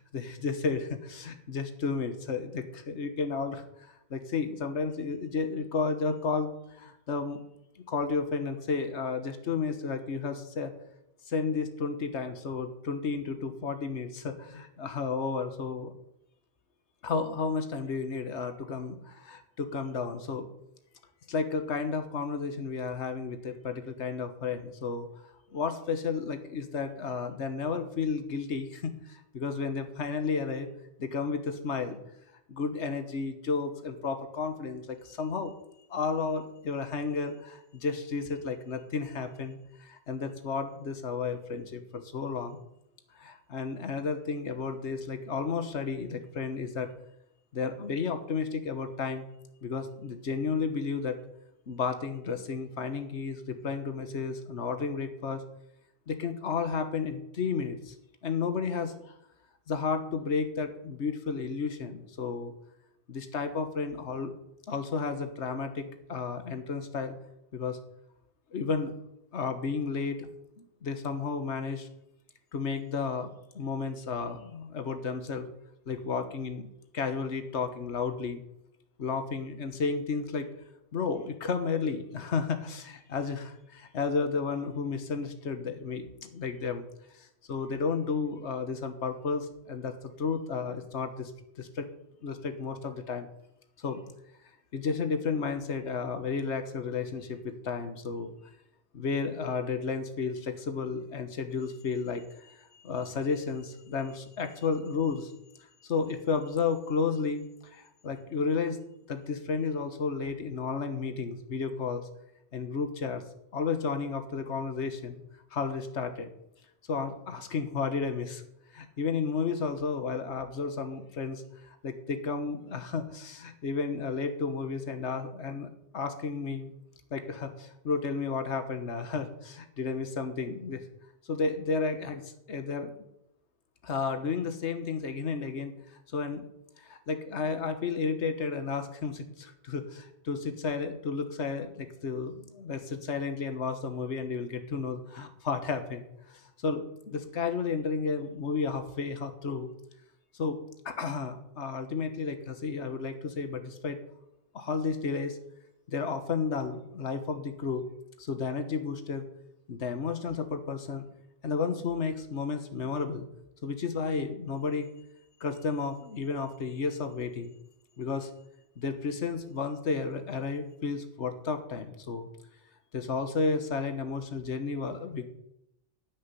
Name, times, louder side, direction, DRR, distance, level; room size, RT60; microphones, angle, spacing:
voice 1, 0.0-7.5 7.9-10.7 11.3-15.9 17.0-20.5 21.3-25.1 25.5-30.7 31.0-32.0 32.5-35.5 35.9-42.6 43.1-46.9 47.5-49.3 49.6-51.2 51.7-55.4 56.1-57.9 58.2-59.1 59.7-62.5 63.1-64.3 64.7-67.1 67.5-67.8 68.5-68.9 69.3-70.3 70.6-71.9 72.5-75.5 75.9-76.7 76.9-78.4 79.0-80.5 80.9-86.9 87.2-91.3 91.6-91.8 92.2-93.3 93.8-94.0 94.7-98.3 98.9-105.3 105.8-108.8 109.1-112.1 112.5-113.2 113.5-115.2 115.5-116.3 116.9-118.4 118.7-126.7 127.1-130.8 131.3-132.2 132.5-132.9 133.8-135.7 136.1-136.5 136.8-149.7 150.3-150.6 150.8-154.0 154.5-155.4 155.9-157.8 158.2-159.2 159.7-161.0 161.4-163.3 163.6-164.9 165.4-167.5 168.0-168.3 168.8-172.3 172.9-175.2, left 5 dB, 70° left, 8 dB, 1.6 m, -32 dB
13.0 x 6.8 x 9.8 m, 0.80 s
omnidirectional pair, 1.2 m